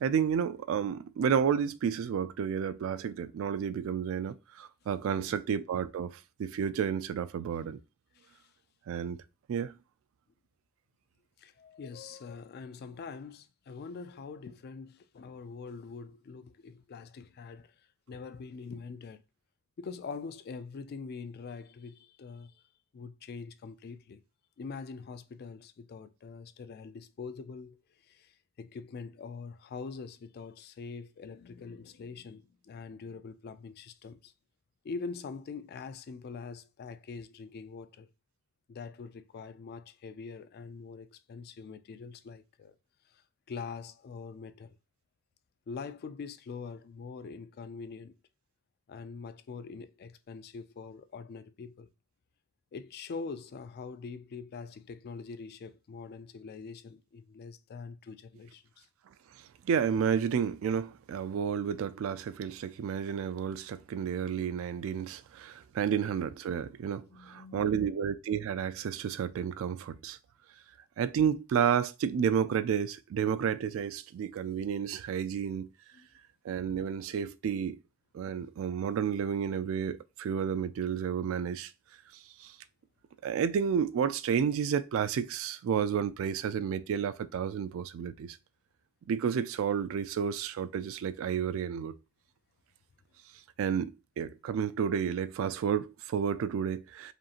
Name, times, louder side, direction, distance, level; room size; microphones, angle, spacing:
voice 1, 0.0-7.8 8.9-9.2 9.5-9.8 59.6-70.2 71.0-75.7 76.4-77.8 78.1-81.7 82.4-82.6 83.2-88.4 89.1-91.9 93.6-97.1, right 7 dB, 70° right, 0.3 m, -31 dB
voice 2, 5.2-5.5 8.1-8.5 11.4-17.7 18.1-19.2 19.8-22.6 22.9-24.2 24.6-34.3 34.8-38.1 38.7-42.8 43.1-43.2 43.5-44.8 45.7-48.1 48.9-51.9 52.7-58.9 67.1-68.0 75.3-75.4 75.9-76.1, left 5 dB, 50° left, 0.3 m, -44 dB
5.1 x 2.4 x 2.8 m
head